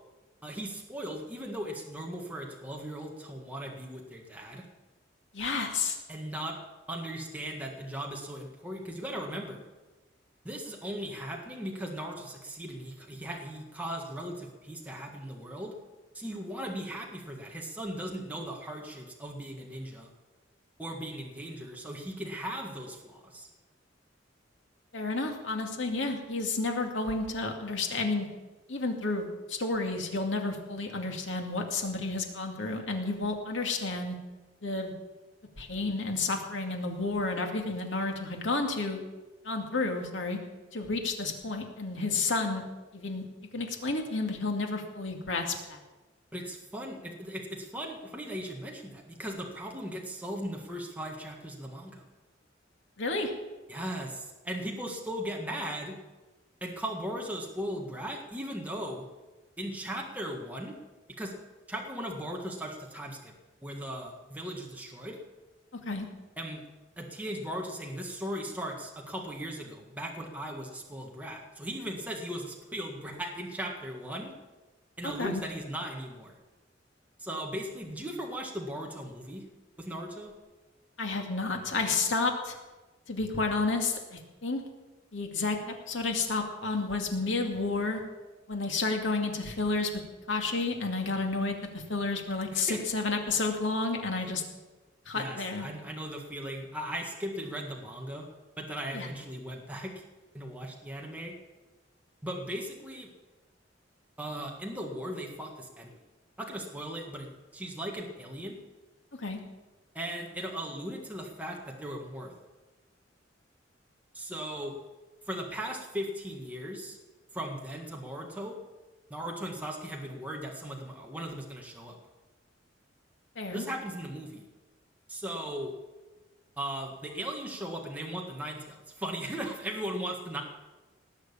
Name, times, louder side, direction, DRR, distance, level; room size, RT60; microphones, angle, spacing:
voice 1, 0.4-4.7 6.1-6.6 6.9-9.7 10.4-15.7 16.1-20.1 20.8-23.5 46.3-52.1 53.7-56.0 56.6-59.1 59.6-60.7 61.1-61.4 61.7-63.3 63.6-65.2 66.4-66.6 67.0-74.3 75.0-76.3 77.2-79.5 79.8-80.3 92.5-92.8 94.2-94.4 95.2-98.3 98.6-100.0 100.3-101.4 102.2-103.1 104.2-106.0 106.4-108.6 109.9-112.3 114.1-114.7 115.3-117.0 117.3-118.6 119.1-122.0 123.5-124.4 125.1-125.7 126.6-130.4, equal, 10° right, 0 dB, 1.8 m, -38 dB
voice 2, 5.3-6.0 24.9-28.3 28.7-34.2 34.6-34.9 35.6-39.0 39.4-40.4 40.7-42.6 42.9-43.2 43.5-45.8 53.0-53.3 65.9-66.1 75.0-75.4 81.0-82.6 83.1-84.6 85.1-88.0 88.5-89.9 90.3-94.4 95.1-95.7 98.9-99.1 109.2-109.4 123.4-123.6, left 3 dB, 80° left, 3 dB, 2.3 m, -31 dB
19.0 x 6.6 x 8.5 m, 1.2 s
head